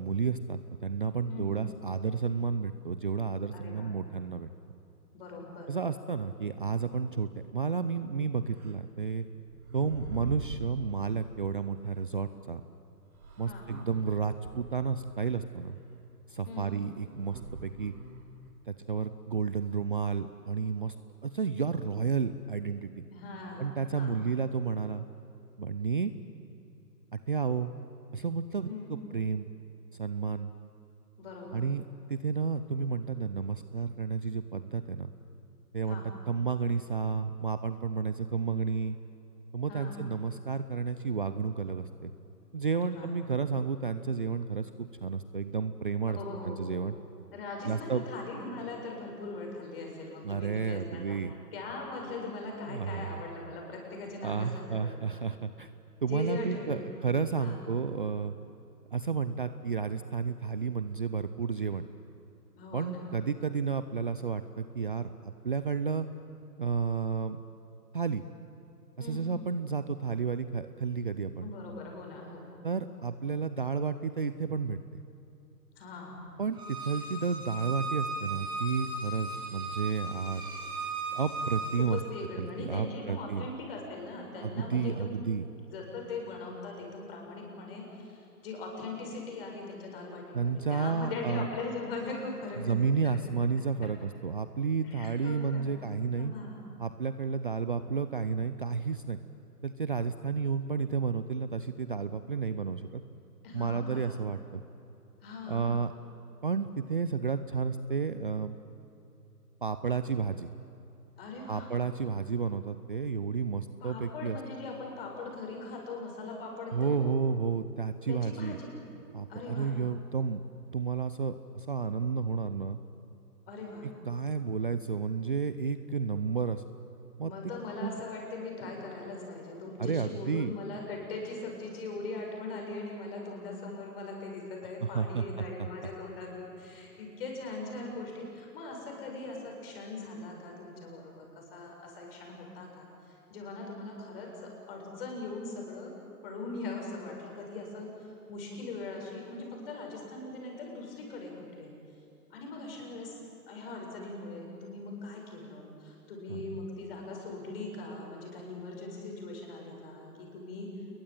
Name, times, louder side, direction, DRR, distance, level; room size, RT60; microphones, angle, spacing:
voice 1, 0.0-4.5 5.7-9.3 9.7-12.6 13.4-15.8 16.3-17.9 18.7-20.9 21.2-23.0 23.6-25.1 25.6-26.1 27.1-27.7 28.1-29.5 29.9-30.5 31.5-31.8 32.1-35.1 35.7-39.0 39.5-42.1 42.5-46.2 46.4-46.9 47.6-48.0 50.2-51.3 52.7-53.1 54.2-55.7 56.0-58.3 58.9-61.9 62.7-66.1 66.6-67.4 67.9-68.2 69.0-71.5 72.6-74.8 76.4-80.4 81.1-82.0 82.4-83.5 84.4-85.5 90.3-91.5 92.6-96.3 96.8-99.2 99.6-103.0 103.5-104.6 105.5-105.9 106.4-108.6 109.6-110.5 111.5-114.4 116.7-118.6 119.1-120.4 120.7-122.8 124.0-126.6 127.2-127.5 127.8-128.0 129.8-130.5 134.8-135.7 156.3-156.6, right 5 dB, 35° right, 12 dB, 0.6 m, -31 dB
voice 2, 1.3-1.6 3.5-3.9 5.1-5.7 13.5-13.7 16.5-16.7 23.1-23.7 24.0-24.2 28.7-28.9 31.2-31.6 35.9-36.1 39.7-40.0 42.7-43.1 46.1-46.7 47.3-51.2 51.5-55.0 56.0-56.8 57.4-57.6 62.6-63.1 69.0-69.3 71.4-72.6 75.8-76.3 81.9-85.1 85.5-92.7 94.8-95.7 96.2-96.6 103.4-104.1 105.2-105.7 111.2-111.7 113.8-117.1 118.1-118.8 119.3-119.7 123.5-123.9 127.2-145.9 146.2-147.9 148.3-151.3 151.6-151.7 152.3-153.2 153.5-160.7, left 3 dB, 35° left, 0 dB, 7.5 m, -40 dB
sound 1, 8.5-8.7 9.5-10.8 12.0-12.1 13.1-14.9 17.1-18.5, right 3 dB, 60° right, 3.7 m, -43 dB
Bowed string instrument, 76.6-81.8, right 3 dB, 10° right, 2.7 m, -37 dB
29.0 x 21.5 x 9.3 m, 2.9 s
figure-of-eight pair, 150°, 49 cm